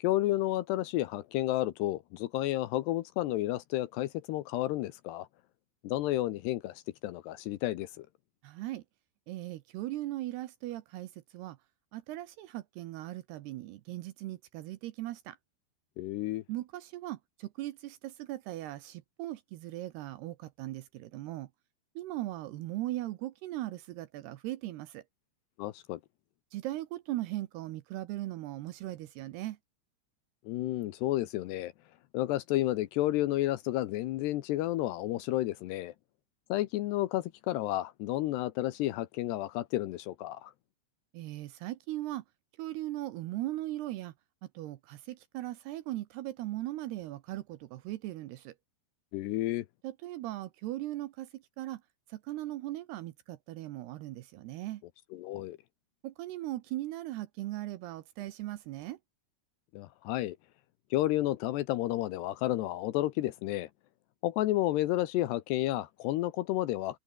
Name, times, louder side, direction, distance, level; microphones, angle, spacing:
voice 1, 0.0-5.3 5.8-8.1 16.0-16.4 25.6-26.0 30.5-31.7 32.1-35.9 36.5-40.5 49.1-49.7 55.1-55.6 59.7-60.4 60.9-63.7 64.2-67.0, left 15 dB, 75° left, 2.7 m, -31 dB
voice 2, 8.4-8.8 9.3-11.6 11.9-15.4 16.5-21.5 22.0-25.0 26.5-29.6 41.1-42.2 42.6-44.1 44.5-48.5 49.8-51.8 52.1-54.8 56.0-59.0, right 16 dB, 75° right, 2.6 m, -39 dB
omnidirectional pair, 5.4 m